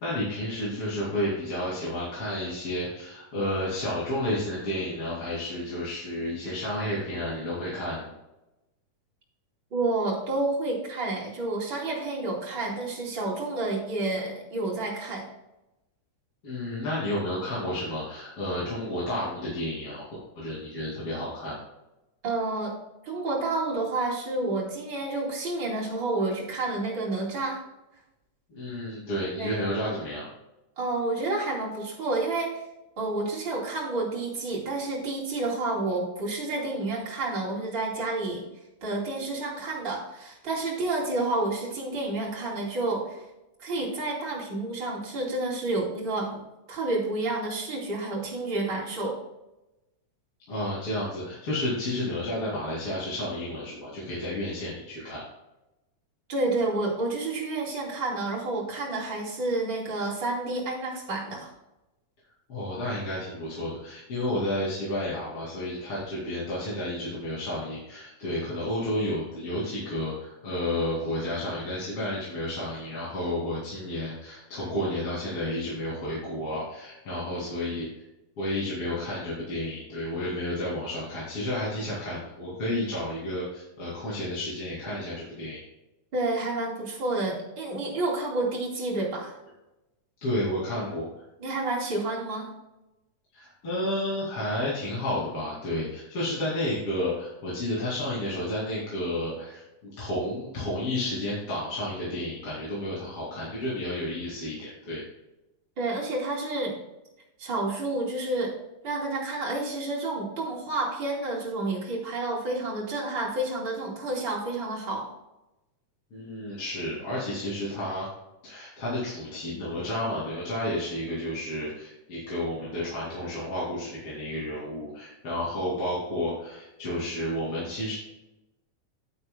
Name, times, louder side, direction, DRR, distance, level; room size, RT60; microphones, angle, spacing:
voice 1, 0.0-8.1 16.4-20.0 20.3-21.6 28.5-30.3 50.5-55.2 62.5-77.9 78.4-85.6 90.2-91.0 93.3-105.0 116.1-118.1 118.4-128.0, left 1 dB, 50° left, -7 dB, 3.3 m, -31 dB
voice 2, 9.7-15.2 22.2-22.8 23.1-27.6 29.3-29.7 30.8-32.6 33.0-38.4 38.8-43.2 43.6-46.4 46.7-49.2 56.3-61.5 86.1-89.4 91.4-92.5 105.8-106.7 107.4-108.5 108.8-115.1, right 2 dB, 40° right, -3 dB, 3.2 m, -29 dB
10.5 x 9.4 x 2.2 m, 0.95 s
omnidirectional pair, 3.4 m